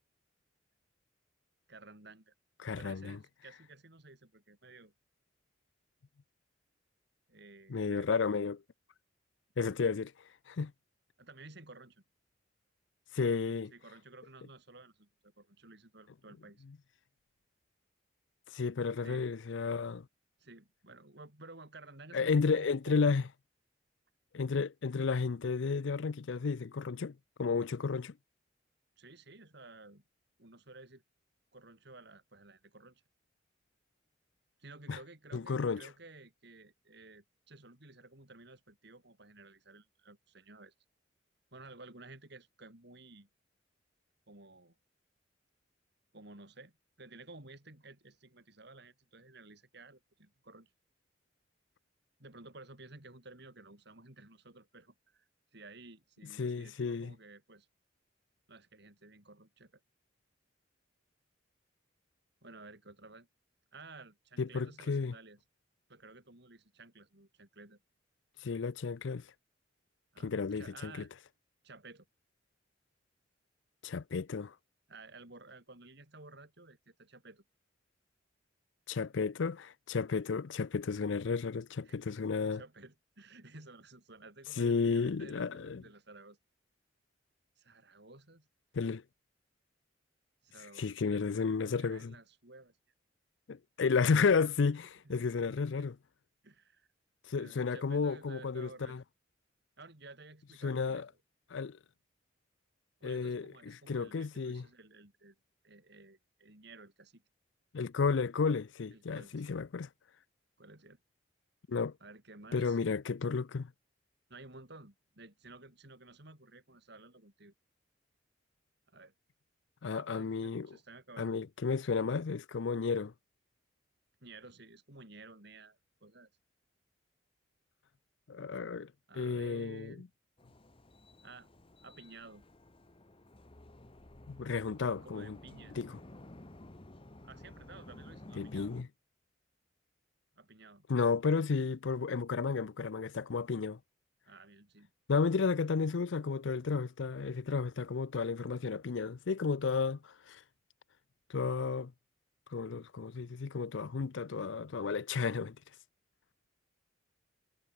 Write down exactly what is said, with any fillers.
Carrandanga. Pero ese Carrandang. es, casi casi no se dice porque es medio, eh, Medio medio raro, raro. medio. Eso te iba a decir. Ah, también dicen corroncho. Sí, Sí, corroncho creo que no, no es solo de nosotros, o sea, corroncho lo dice todo el, todo el país. sí, pero Eh, referirse a. sí, bueno, bueno, pero bueno, carrandanga eh, también Entre, entre la, entre, entre la gente de, de Barranquilla se dice corroncho, como mucho corroncho. sí, sí, o sea, uno suele decir corroncho a la, pues a la gente corroncha. Sino que creo que, creo Un que, corroncho. creo que, que eh, se suele utilizar como un término despectivo como para generalizar el, el costeño a veces. Bueno, algo- alguna gente que es, que es muy, como, como no sé, que tiene como muy esti- e- estigmatizado a la gente, entonces generaliza que, ah, los costeños son corronchos. De pronto por eso piensan que es un término que no usamos entre nosotros, pero si hay, si, si Sí, decimos como sí. que, pues, no, es que hay gente bien corroncha acá. Bueno, a ver qué otra vez. Ah, Sí, chancletas a las porque. sandalias. Pues creo que todo el mundo le dice chanclas, ¿no? Chancletas. Sí, las chanclas. ¿Quién Ah, le cha- dice ah, chancletas? chapeto. Chapeto. Ah, al borra- cuando alguien está borracho es que está chapeto. Chapeto. Chapeto. Chapeto suena re raro. Chapeto suena. Chapeto. Eso, eso sonaste como Sí. específicamente de la, Zara- ah, de la Zaragoza. ¿Zaragozas? el- Sí, Zaragozas qué mierda son unas suena en Zaragoza. las huevas. Y las cosas sí. Es que suena re raro. Su- Bueno, Suena chapeto como, como entonces cuando está uno borracho. está. Ah, ya te había explicado cómo Suena es. al. Bueno, entonces como eh, es como Creo el, que el que tú sí. dices, el, el, el, eh, eh, el ñero, el cacique, El cole, el cole. Sí, el ya cole, sí se sí. me acuerda. ¿Cuál es cierto? No, A ver, ¿qué pero más? mira que por lo que. No hay un montón, de- sino que, sino que no se me ocurría cuando estaba hablando contigo. A ver, A, a se, se- mí. se están A acabando. mí que me suena más es como ñero. Ñero, sí, es como ñero, nea, cosas así. A ver, A eh, ver, ah, apiñado, rejuntado, como como de piña. juntico. Así apretado, también lo dicen como ¿De apiñado, piña? apiñado. No, pero sí, por, en Bucaramanga, en Bucaramanga está como apiñado. Ah, bien, sí. No, mentiras, acá también se usa como todo el trabajo está, ese trabajo está como toda la información apiñada. Sí, como toda, toda, como los, ¿cómo se dice? Sí, como toda junta, toda, toda mal hecha, no mentiras.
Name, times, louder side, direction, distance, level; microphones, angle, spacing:
voice 1, 1.7-2.3 2.8-4.9 7.3-8.3 11.2-12.0 13.4-16.6 19.0-19.2 20.4-23.2 29.0-30.0 30.4-31.0 31.5-33.0 34.6-40.7 41.5-43.3 44.3-44.7 46.1-46.7 47.0-50.7 52.2-55.2 55.5-57.7 58.5-59.8 62.4-63.3 63.7-65.4 65.9-67.8 70.1-71.1 71.6-72.1 74.9-77.4 81.8-82.1 82.6-86.4 87.6-88.5 90.4-92.8 95.0-95.9 96.4-96.9 97.3-99.0 99.8-101.1 103.0-105.4 105.6-107.2 108.9-109.6 110.6-111.0 112.0-112.8 114.3-117.5 118.9-119.1 119.9-121.4 124.2-126.3 129.1-130.1 131.2-131.5 131.8-132.4 134.8-135.8 137.2-138.7 140.4-140.9 144.3-144.9, right 2 dB, 60° right, 4.5 m, -54 dB
voice 2, 2.6-3.2 7.7-8.6 9.6-10.1 10.5-10.7 13.1-13.7 18.5-20.1 22.1-23.2 24.3-28.1 34.9-35.0 35.3-35.8 56.4-57.1 64.4-65.1 68.4-69.2 70.2-70.9 73.8-74.5 78.9-82.6 84.6-85.8 88.7-89.0 90.8-92.1 93.5-95.9 97.3-99.0 100.6-101.1 101.5-101.8 103.0-104.6 107.7-109.9 111.7-111.9 112.5-113.7 119.8-120.8 121.2-123.1 128.3-130.1 134.3-135.4 135.8-135.9 138.4-138.9 140.9-143.8 145.1-150.4 151.3-151.9 152.5-155.6, left 5 dB, 70° left, 0.5 m, -32 dB
sound 1, 130.4-138.8, left 1 dB, 30° left, 1.3 m, -53 dB
head